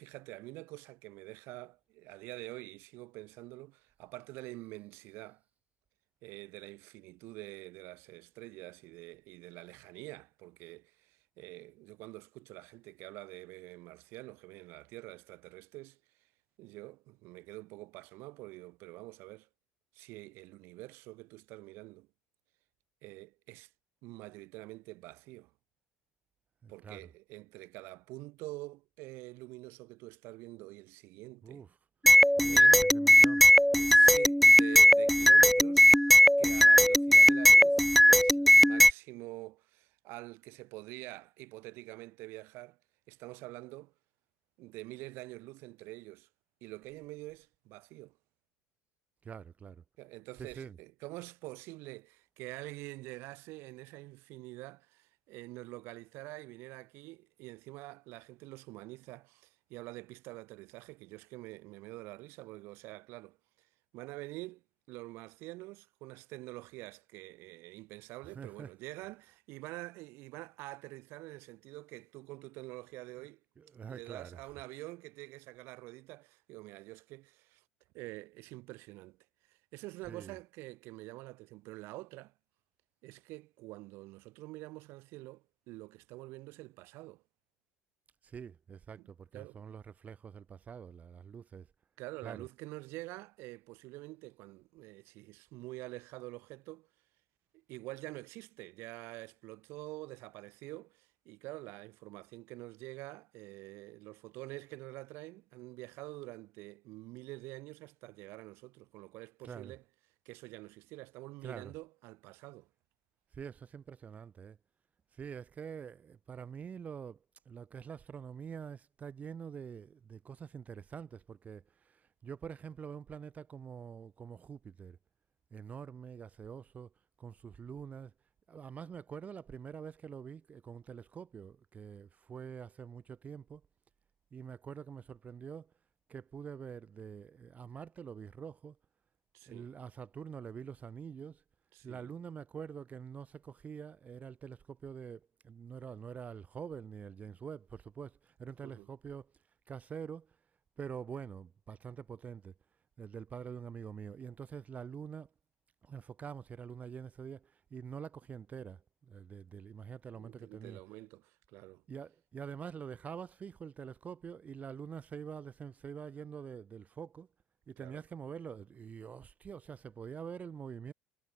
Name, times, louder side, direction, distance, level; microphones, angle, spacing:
voice 1, 0.0-5.4 6.2-16.0 16.6-19.5 19.9-22.1 23.0-23.7 24.0-25.5 26.7-31.6 32.1-32.8 33.8-35.9 36.4-42.8 43.1-43.9 44.6-46.3 46.6-48.2 50.0-63.7 63.9-64.6 64.9-73.4 73.9-77.6 77.9-79.2 79.5-82.3 83.0-87.2 89.0-89.1 89.3-89.8 92.0-96.9 97.5-109.8 110.2-112.7 139.3-139.7 141.7-142.2 148.6-148.9 160.1-161.8 167.8-168.0, right 20 dB, 60° right, 6.1 m, -47 dB
voice 2, 26.6-27.1 31.4-31.7 32.4-33.6 49.2-49.8 50.4-50.8 68.3-68.7 73.6-74.5 80.1-80.4 88.2-91.7 92.2-92.5 109.4-109.7 111.4-111.7 113.3-114.6 115.1-125.0 125.5-126.9 127.2-128.1 128.5-133.6 134.3-135.7 136.1-138.8 139.5-141.4 141.8-149.3 149.7-150.4 150.8-152.5 153.0-155.3 155.8-160.8 161.9-167.3 167.7-170.9, right 7 dB, 35° right, 1.9 m, -46 dB
sound 1, 32.1-38.9, equal, ahead, 0.4 m, -20 dB
figure-of-eight pair, 65°, 5 cm